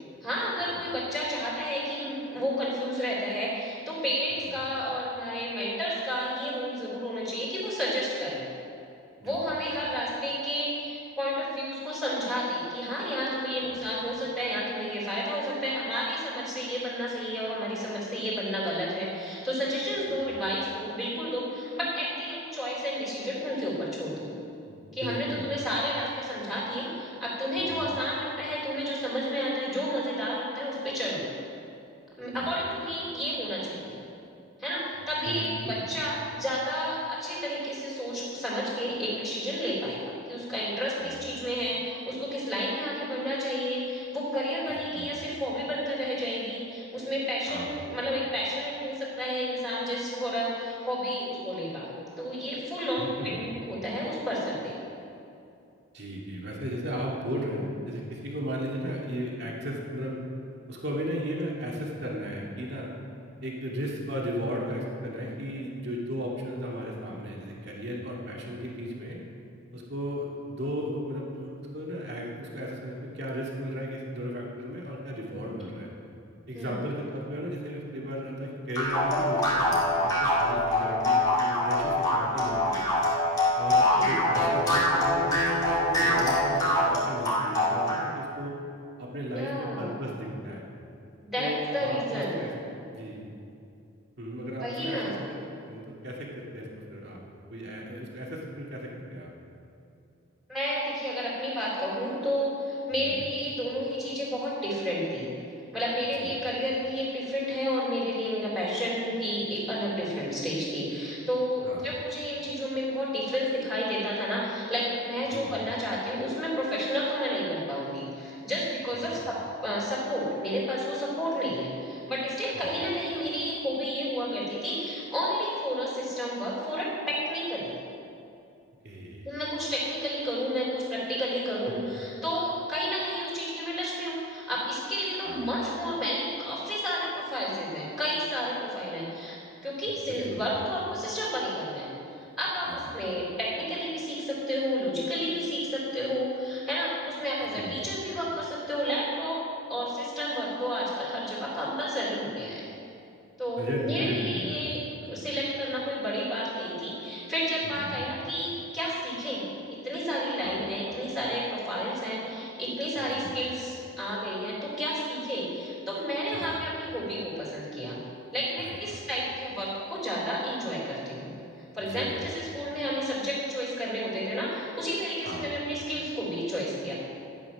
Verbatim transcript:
हाँ, अगर कोई बच्चा चाहता है कि वो कंफ्यूज रहता है, तो पेरेंट्स का और हमारे मेंटर्स का ये रोल ज़रूर होना चाहिए कि वो सजेस्ट करें। वो हमें हर रास्ते के पॉइंट ऑफ व्यूज़ को समझा दें कि हाँ, यहाँ तुम्हें ये नुकसान हो सकता है, यहाँ तुम्हें ये फ़ायदा हो सकता है, हमारी समझ से ये बनना सही है और हमारी समझ से ये बनना गलत है। तो सजेशंस दो, एडवाइस दो, बिल्कुल दो, but at the end choice and decision उनके ऊपर छोड़ दो। कि हमने तो बिल्कुल। तुम्हें सारे रास्ते समझा दिए, अब तुम्हें जो आसान लगता है, तुम्हें जो समझ में आता है, जो मज़ेदार लगता है उस पे चलो। अकॉर्डिंग टू मी ये होना चाहिए, है ना? तभी एक बिल्कुल, बच्चा ज़्यादा अच्छे तरीके से सोच समझ के एक डिसीजन ले पाएगा कि उसका इंटरेस्ट किस चीज़ में है, उसको किस लाइन में आगे बढ़ना चाहिए, वो करियर बनेगी या सिर्फ हॉबी बनकर रह जाएगी। उसमें पैशन, हाँ, मतलब एक पैशनेट हो सकता है इंसान जस्ट फॉर अ हॉबी उसको लेगा। तो ये फुल ऑन बिल्कुल। डिपेंडेंट होता है उस पर्सन पे। जी, जी। वैसे जैसे आप बोल रहे हैं, जैसे किसी को मान लीजिए ना ये एक्सेस मतलब उसको अभी ना ये ना एसेस करना है कि ना एक रिस्क और रिवॉर्ड का एसेस करना है कि जो दो ऑप्शंस हमारे सामने हैं, जैसे करियर और पैशन के बीच में उसको दो मतलब उसको ना ए उसको एसेस करना है कि क्या रिस्क मिल रहा है किसी दोनों फैक्टर में और क्या रिवॉर्ड मिल रहा है। हुँ। एग्ज़ाम्पल के तौर पे ना जैसे कई बार होता है कि करियर में आपको ना मिलता है आपको सारी सिक्योरिटी आपको फाइनेंशियल सिक्योरिटी मिलती है। और जो पैशन है वो उसमें आपको बहुत सारा उसमें पैशन मिलता है, ऐसा होता है ना कि उसको अपने लाइफ में या पर्पस दिखता है। दैट्स तो द आप रीज़न। उसको कैसे जी, हुँ, अगर आप वही उसको ना। एसेस करें तो कैसे करते हैं इसको फिर आप? कोई ए उसको एसेस फिर कैसे करते हैं आप? मैं देखिए अगर अपनी बात कहूँ तो मेरे लिए दोनों ही चीज़ें बहुत डिफरेंट थी। मतलब मेरे लिए जी, करियर भी एक डिफरेंट है और मेरे लिए मेरा पैशन भी एक अलग डिफरेंट स्टेज थी। तो हाँ, जब मुझे इन चीज़ों में बहुत डिफरेंस दिखाई देता था ना, लाइक मैं जो जी, बनना चाहती हूँ उसमें प्रोफेशनल तो मैं नहीं बन पाऊँगी। जस्ट बिकॉज़ ऑफ जी, सप अ, सपोर्ट, मेरे पास वो सपोर्ट नहीं है। बट स्टिल कहीं न कहीं मेरी एक हॉबी ये हुआ करती थी, only for a system work, for a technically. Okay, तो मैं कुछ टेक्निकली करूँ, मैं कुछ प्रैक्टिकली करूँ, तो कहीं न कहीं उस चीज़ के मैं टच में हूँ। अब इसके लिए तो हाँ, मच मोर मैनी काफ़ी सारे प्रोफाइल्स हैं, कई सारे प्रोफाइल हैं, क्योंकि सि बिल्कुल, वर्क तो आपको सिस्टम पर ही करना है। अब आप हाँ, उसमें टेक्निकली भी सीख सकते हो, लॉजिकली भी सीख सकते हो, है ना? उसमें आप एज़ अ जी, टीचर भी वर्क कर सकते हो। लैपटॉप और सिस्टम वर्क तो आजकल हर जगह कंपल्सरी हो गया है। तो रियली, मेरे लिए रियली हाँ, ये सिलेक्ट करना कोई बड़ी बात नहीं थी। फिर जब बात जी, आई ना कि क्या सीखें? इतनी सारी लाइन हाँ, है, इतनी सारे प्रोफाइल्स हैं, इतनी सारी जी, स्किल्स आ गई हैं, तो क्या सीखें? तो मैंने वहाँ हाँ, पे अपनी हॉबी को पसंद किया। लाइक मैं अरे वाह! किस टाइप के वर्क को ज़्यादा एन्जॉय करती हूँ। फॉर एग्ज़ाम्पल जी, जैसे स्कूल में हमें सब्जेक्ट चॉइस करने होते थे ना, उसी तरीके से हाँ, मैंने अपनी स्किल्स को भी चॉइस किया।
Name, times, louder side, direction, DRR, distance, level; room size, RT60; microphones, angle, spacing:
voice 1, 0.2-8.4 9.2-24.3 24.9-31.2 32.2-34.0 34.6-51.9 52.2-54.7 76.5-76.8 83.9-84.2 89.3-90.0 91.2-92.4 94.6-95.1 100.5-105.3 105.7-127.8 129.3-139.4 139.6-141.9 142.4-149.4 149.7-152.6 153.4-154.8 155.1-159.5 159.7-168.0 168.3-171.4 171.7-176.9, equal, ahead, -8 dB, 3.7 m, -31 dB
voice 2, 13.6-13.9 20.1-20.4 24.7-25.5 27.6-27.9 32.3-32.6 35.3-35.9 41.0-41.2 44.7-45.2 47.5-47.8 53.0-53.5 55.9-60.2 60.7-62.9 63.4-69.2 69.7-75.9 76.5-82.9 83.6-88.6 89.0-90.6 91.4-92.5 92.9-93.3 94.2-95.3 95.7-97.2 97.5-99.3 102.9-103.3 106.1-106.3 111.6-111.9 115.3-115.5 118.9-119.2 122.5-122.8 128.8-129.3 135.2-135.5 139.9-140.5 142.6-142.9 147.6-147.8 153.6-154.6 155.0-155.2 157.6-158.0 160.4-160.6 163.0-163.4 166.3-166.6 168.6-169.0 171.8-172.3 175.2-175.5, equal, 55° right, -2 dB, 2.1 m, -36 dB
sound 1, 78.7-88.1, left 1 dB, 20° left, 2.1 m, -24 dB
13.0 x 9.2 x 6.0 m, 2.6 s
head